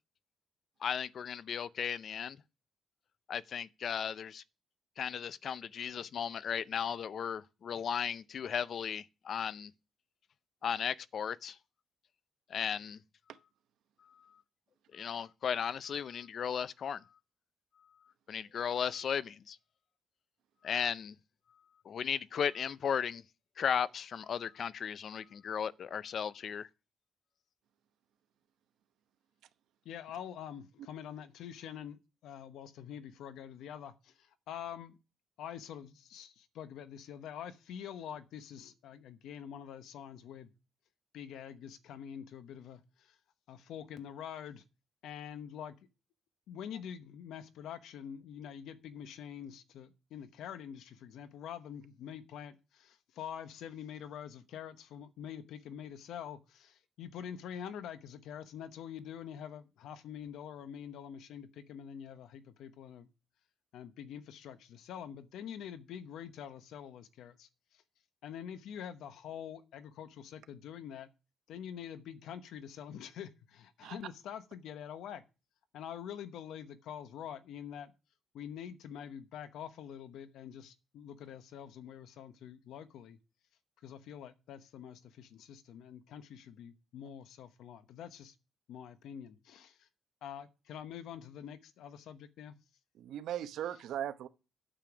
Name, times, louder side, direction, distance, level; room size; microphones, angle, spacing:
voice 1, 0.8-2.4 3.3-4.4 5.0-9.7 10.6-11.6 12.5-13.0 14.9-17.0 18.3-19.6 20.6-21.1 21.9-23.2 23.6-26.7, left 7 dB, 45° left, 0.4 m, -35 dB
voice 2, 29.8-35.0 35.4-40.5 41.1-43.2 43.5-44.6 45.0-45.8 46.5-63.1 63.7-67.5 68.2-71.1 71.5-75.2 75.7-77.9 78.3-83.2 83.8-88.3 88.7-89.9 90.2-92.6, left 9 dB, 80° left, 0.9 m, -46 dB
voice 3, 93.0-94.3, right 11 dB, 75° right, 0.8 m, -38 dB
8.9 x 6.8 x 6.0 m
cardioid pair, 150°, 0 cm